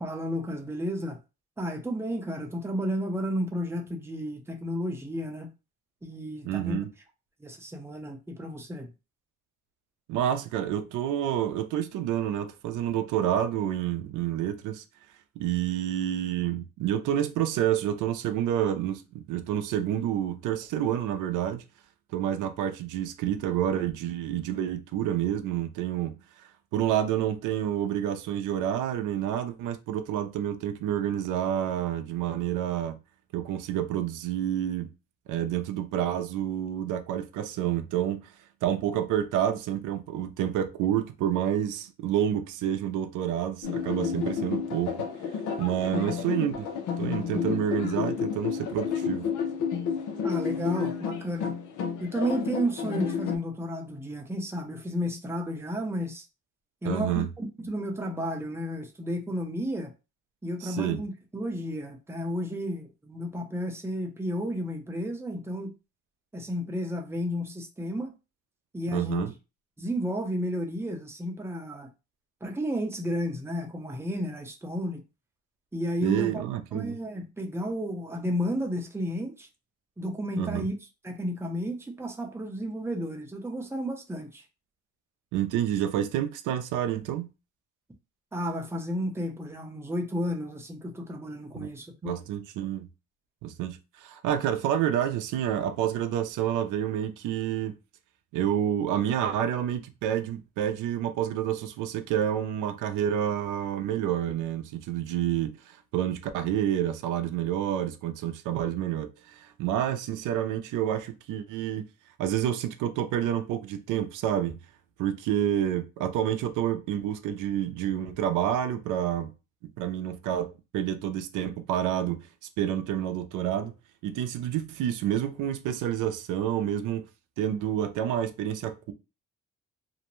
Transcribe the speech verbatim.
Fala, Lucas, beleza? Ah, eu tô bem, cara. Eu tô trabalhando agora num projeto de tecnologia, né? E tá bem Uhum. puxado essa semana. E pra você? Massa, cara. Eu tô, eu tô estudando, né? Eu tô fazendo um doutorado em, em letras e, e eu tô nesse processo. Já tô no segunda, no, já tô no segundo, terceiro ano, na verdade. Tô mais na parte de escrita agora e de, e de leitura mesmo. Não tenho, por um lado, eu não tenho obrigações de horário nem nada, mas por outro lado também eu tenho que me organizar de maneira que eu consiga produzir, é, dentro do prazo da qualificação. Então tá um pouco apertado, sempre é um- o tempo é curto, por mais longo que seja o doutorado, acaba sempre sendo pouco. Mas, mas tô indo, tô indo, tentando me organizar e tentando ser produtivo. Ah, legal, bacana. Eu também tenho um sonho de fazer um doutorado um dia, quem sabe? Eu fiz mestrado já, mas eu não aplico Aham, muito no meu trabalho, né? Eu estudei economia e eu trabalho sei. com tecnologia. Até hoje, o meu papel é ser P O de uma empresa, então essa empresa vende um sistema e a Aham, gente desenvolve melhorias assim para para clientes grandes, né, como a Renner, a Stone. E aí o meu sei. Ah, que papel legal. é pegar o, a demanda desse cliente, documentar Aham. isso tecnicamente e passar para os desenvolvedores. Eu estou gostando bastante. Entendi, já faz tempo que você está nessa área, então? Ah, vai fazer um tempo já, uns oito anos assim que eu estou trabalhando com isso. Eu tô- Bastante, bastante. Ah, cara, falar a verdade, assim, a, a pós-graduação, ela veio meio que Eu, a minha área, ela meio que pede, pede uma pós-graduação se você quer uma carreira melhor, né? No sentido de plano de carreira, salários melhores, condição de trabalhos melhores. Mas, sinceramente, eu acho que às vezes eu sinto que eu estou perdendo um pouco de tempo, sabe? Porque atualmente eu estou em busca de, de um trabalho para para mim não ficar perder todo esse tempo parado esperando terminar o doutorado. E tem sido difícil, mesmo com especialização, mesmo tendo até uma experiência cu-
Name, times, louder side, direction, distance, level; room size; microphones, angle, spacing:
voice 1, 0.0-1.2 1.6-5.5 6.0-6.8 7.4-8.9 50.2-51.5 52.0-56.2 56.8-59.9 60.4-65.7 66.3-68.1 68.7-69.2 69.8-71.9 72.4-75.0 75.7-76.4 76.7-79.5 80.0-80.7 81.0-84.4 88.3-92.1, equal, 10° right, 0.6 m, -32 dB
voice 2, 6.4-6.9 10.1-14.8 15.4-21.6 22.1-26.2 26.7-33.0 33.3-34.9 35.3-38.3 38.6-45.1 45.6-46.7 47.0-49.3 56.8-57.3 60.6-61.0 68.9-69.3 76.0-76.9 80.4-80.6 85.3-87.3 91.5-91.7 92.0-92.9 93.4-97.7 98.3-111.9 112.2-114.6 115.0-119.3 119.8-122.2 122.6-123.7 124.0-127.1 127.4-128.9, right 10 dB, 85° right, 0.5 m, -29 dB
sound 1, 43.6-53.4, left 6 dB, 75° left, 0.7 m, -31 dB
2.6 x 2.1 x 3.0 m
cardioid pair, 90°, 30 cm